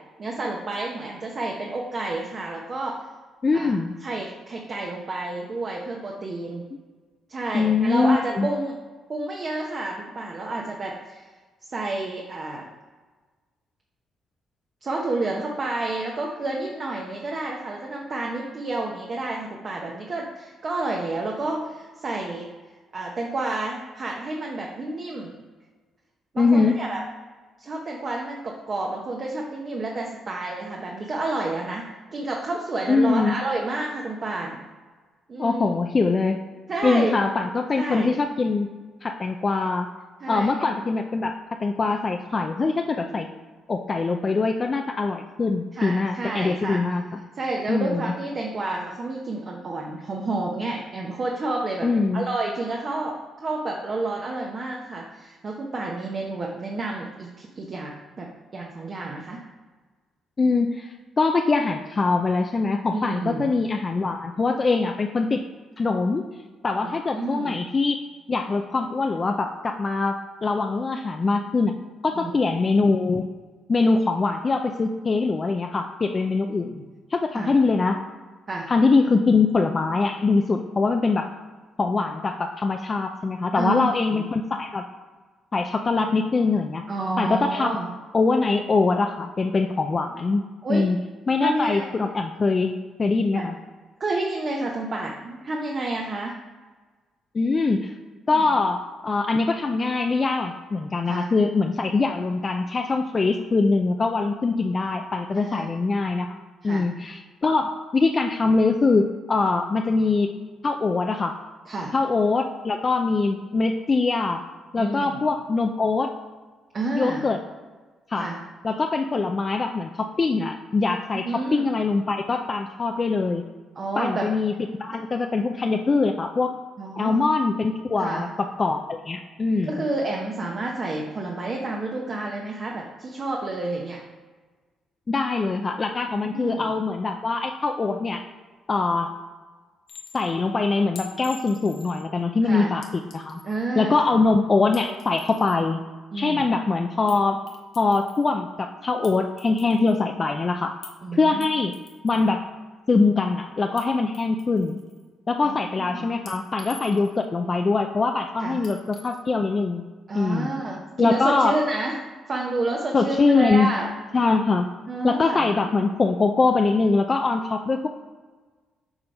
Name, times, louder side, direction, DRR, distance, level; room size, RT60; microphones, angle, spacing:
voice 1, 0.2-3.0 3.5-6.7 7.3-8.8 9.1-11.2 11.6-12.7 14.8-22.5 22.9-25.3 26.3-27.0 27.6-31.8 32.1-34.6 35.3-35.7 36.7-37.2 37.8-38.1 40.2-40.5 45.7-46.8 47.3-51.9 52.1-58.3 58.5-59.4 62.9-63.5 66.8-67.6 72.2-72.3 76.7-76.8 77.3-77.5 78.5-78.7 83.5-84.3 86.9-87.9 90.6-90.9 91.4-91.9 93.3-93.5 94.0-96.3 98.3-98.5 101.0-101.3 105.3-105.7 106.6-106.9 111.7-111.9 114.8-115.2 116.7-117.2 118.1-118.4 121.1-121.6 123.7-124.3 126.8-127.2 128.0-128.2 129.6-134.0 136.2-136.7 142.4-142.7 143.4-144.0 146.1-146.5 151.0-151.5 155.4-156.1 158.4-158.6 160.1-162.0 162.3-163.9 164.9-165.5, right 2 dB, 40° right, -1 dB, 0.9 m, -30 dB
voice 2, 3.4-3.9 7.5-8.5 26.4-26.7 32.9-33.4 35.4-36.4 36.8-38.7 39.0-39.9 40.3-41.3 41.6-43.3 43.7-47.2 47.7-48.0 51.8-52.2 60.4-65.4 65.8-66.3 66.6-70.2 70.4-71.8 72.0-73.3 73.7-76.7 77.1-78.0 78.7-81.3 81.8-84.8 85.5-86.8 87.2-87.7 88.1-90.4 90.7-91.0 91.3-93.5 97.3-97.9 98.3-106.3 106.6-110.3 110.6-111.4 111.9-114.4 114.7-116.1 116.9-117.4 118.1-118.3 118.6-123.5 124.0-124.5 124.8-126.5 127.0-129.8 135.1-138.2 138.7-139.1 140.1-142.9 143.1-143.4 143.8-145.8 146.1-147.4 147.8-150.7 151.1-151.7 152.0-152.5 152.9-154.8 155.3-159.8 160.1-160.5 161.0-161.5 162.9-163.7 164.1-164.7 165.0-167.9, left 3 dB, 35° left, 4 dB, 0.4 m, -23 dB
Chink clink, 139.9-140.3 141.0-142.0 142.8-143.6 144.6-145.6 147.1-147.2 147.5-148.3 149.0-150.0 150.8-151.0 151.4-152.3 153.8-153.9 154.1-155.0 156.3-157.2 158.6-159.2, left 5 dB, 70° left, 1.0 m, -45 dB
7.2 x 3.4 x 5.2 m, 1.4 s
cardioid pair, 90°, 0 cm